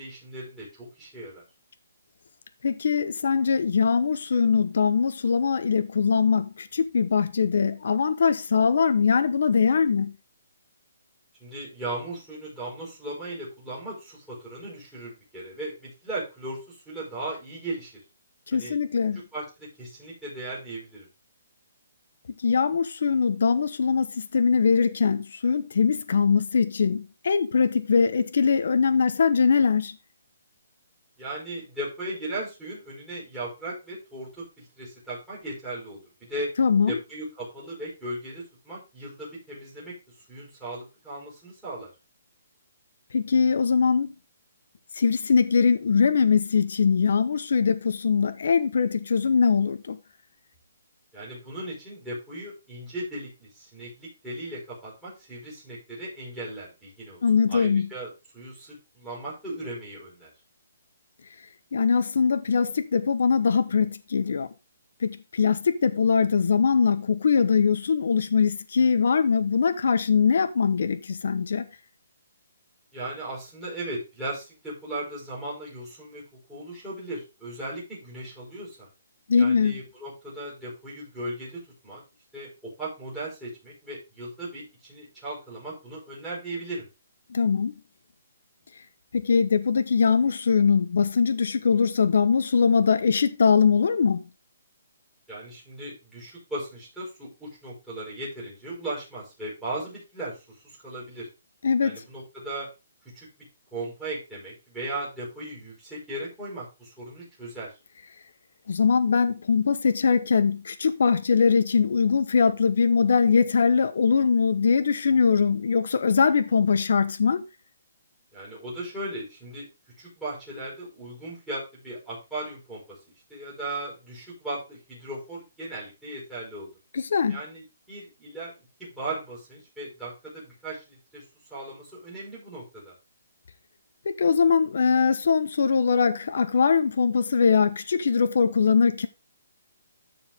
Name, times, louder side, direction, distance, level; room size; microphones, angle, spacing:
voice 1, 0.0-1.4 11.4-17.9 18.5-18.8 19.1-21.1 31.2-36.5 36.9-39.9 40.3-41.9 51.1-57.2 57.5-60.3 72.9-76.2 76.5-78.9 79.4-82.0 82.3-86.9 95.3-101.3 101.8-102.7 103.1-103.3 103.7-107.7 118.3-119.7 120.0-123.0 123.3-126.7 127.3-131.2 131.5-132.9, right 1 dB, 5° right, 5.1 m, -37 dB
voice 2, 2.6-10.1 18.5-19.2 22.4-30.0 36.6-37.0 43.1-44.1 44.9-50.0 57.2-57.9 61.7-64.5 65.0-71.7 79.3-79.8 87.3-87.7 89.1-94.2 101.6-102.0 108.7-117.4 126.9-127.4 134.0-139.1, left 5 dB, 55° left, 0.9 m, -22 dB
13.5 x 4.9 x 3.6 m
hypercardioid pair, 175°, 0 cm